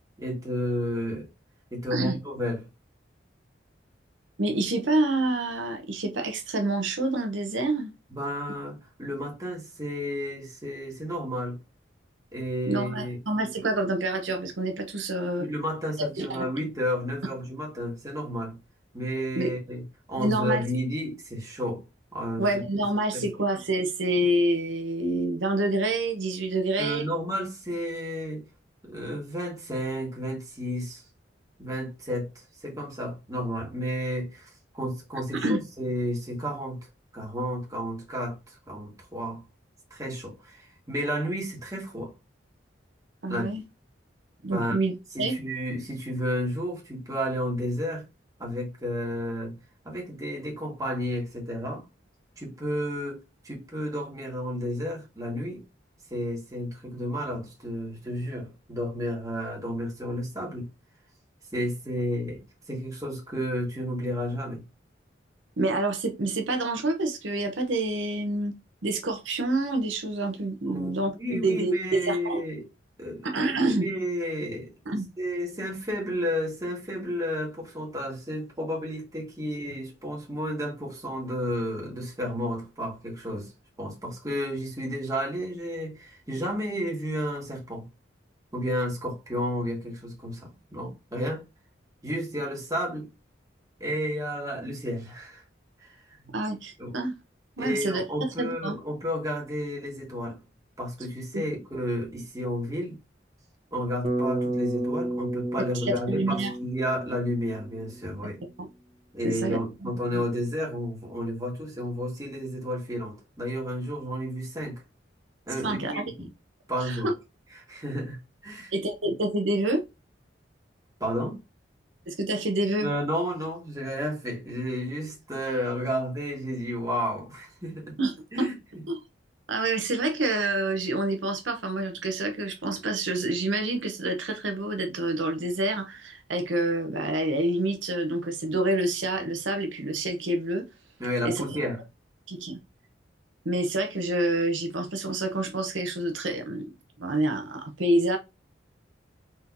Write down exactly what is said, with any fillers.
Est, heu, est torrento verde. Mais il fait pas il fait pas extrêmement chaud dans le désert? Ben, le matin, c'est c'est c'est normal Normal et normal, c'est quoi comme température? Parce qu'on n'est pas tous, heu, le matin, ça veut dire à huit heures, neuf heures du matin, c'est normal. Mais Mais mais onze heures, normal, c midi, c'est chaud. Ah, Ouais, c'est mais c'est normal, très c'est chaud. quoi? C'est c'est vingt degrés, dix-huit Heu, degrés? normal, c'est, heu, vingt-cinq, vingt-six, vingt-sept, c'est comme ça, normal. Mais quand c quand c'est chaud, c'est c'est quarante, quarante, quarante-quatre, quarante-trois, c'est très chaud. Mais la nuit, c'est très froid. Ah Ouais. ouais? Donc Ben, huit si degrés? tu si tu veux un jour, tu peux aller en désert avec, heu, avec des des compagnies et cetera. Tu peux tu peux dormir dans le désert la nuit, c'est c'est un truc de malade, je te je te jure. Dormir, heu, dormir sur le sable, c'est c'est c'est quelque chose que tu n'oublieras jamais. Mais alors c'est mais c'est pas dangereux parce qu'il y a pas des, mmh, des scorpions, des choses un peu, mmh, dans Oui, des oui, des des serpents? mais, heu, mais c'est c'est un faible, c'est un faible pourcentage. C'est une probabilité qui est, je pense, moins d'un pour cent de de se faire mordre par quelque chose, je pense. Parce que j'y suis déjà allé, j'ai j'ai jamais vu un serpent ou bien un scorpion ou bien quelque chose comme ça. Non, rien. Juste, il y a le sable et il y a le ciel. Ah ouais. C'est tout. Ah, ouais, Et ça doit être on très, très beau, peut hein? on peut regarder les étoiles parce que tu Mmh. sais qu'ici en ville, on regarde pas toutes les étoiles, on peut pas les Parce qu'il y a trop de regarder parce lumière. qu'il y a la lumière, bien sûr, oui. Complètement. C'est ça Et la on quand on est au désert, on v on les voit tous et on voit aussi les étoiles filantes. D'ailleurs, un jour, j'en ai vu cinq, heu, cinq, ah oui. par jour. Et tu as fait tu as fait des vœux? Pardon? Est-ce que tu as fait des vœux? Heu, non, non, j'ai rien fait. J'ai juste, heu, regardé et j'ai dit: «Waouh!» Ah ouais, c'est vrai que j'y on n'y pense pas, enfin moi en tout cas c'est vrai que je pense pas, je j'imagine que ça doit être très, très beau d'être dans le désert avec, heu, bah, à la limite, heu, donc c'est doré le cia le sable et puis le ciel qui est bleu Oui, la et ça poussière. pique. Mais c'est vrai que je j'y pense pas souvent, c'est vrai quand je pense quelque chose de très, hem, un un paysage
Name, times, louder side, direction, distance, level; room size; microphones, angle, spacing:
voice 1, 0.2-1.3 1.7-2.6 8.1-11.6 12.3-13.2 15.4-18.5 18.9-19.8 20.1-21.8 22.1-22.5 23.1-23.3 26.8-28.4 28.8-31.0 31.6-36.9 37.1-39.4 39.9-42.1 43.3-43.5 44.5-44.8 45.1-48.0 48.4-49.5 49.9-51.9 52.4-55.6 56.1-60.7 61.5-64.6 70.7-72.7 73.0-73.3 73.6-74.7 75.2-83.5 83.8-87.9 88.5-91.4 92.0-93.1 93.8-95.4 95.8-96.0 96.2-96.3 96.8-97.0 97.6-100.4 100.8-103.0 103.7-108.4 109.1-114.8 115.5-116.3 116.7-117.1 117.7-118.7 121.0-121.4 122.8-128.0 128.3-128.5 141.0-141.8, equal, 20° right, 1.8 m, -32 dB
voice 2, 4.4-7.9 12.7-15.5 16.2-16.4 19.3-19.5 20.2-20.6 22.4-27.1 35.3-35.6 43.2-43.6 44.4-44.9 45.2-45.4 65.6-68.5 68.8-72.4 73.2-73.9 74.9-75.1 96.3-97.1 97.6-98.1 98.4-98.8 105.7-106.5 108.6-108.7 109.2-110.2 115.6-116.0 116.8-117.1 118.7-119.8 122.1-122.9 128.0-128.5 128.9-129.0 129.5-140.7 141.2-141.6 142.3-142.6 143.4-146.7 147.0-148.2, right 2 dB, 90° right, 1.0 m, -27 dB
Bass guitar, 104.0-108.2, right 1 dB, 35° right, 1.3 m, -31 dB
4.3 x 3.7 x 2.7 m
head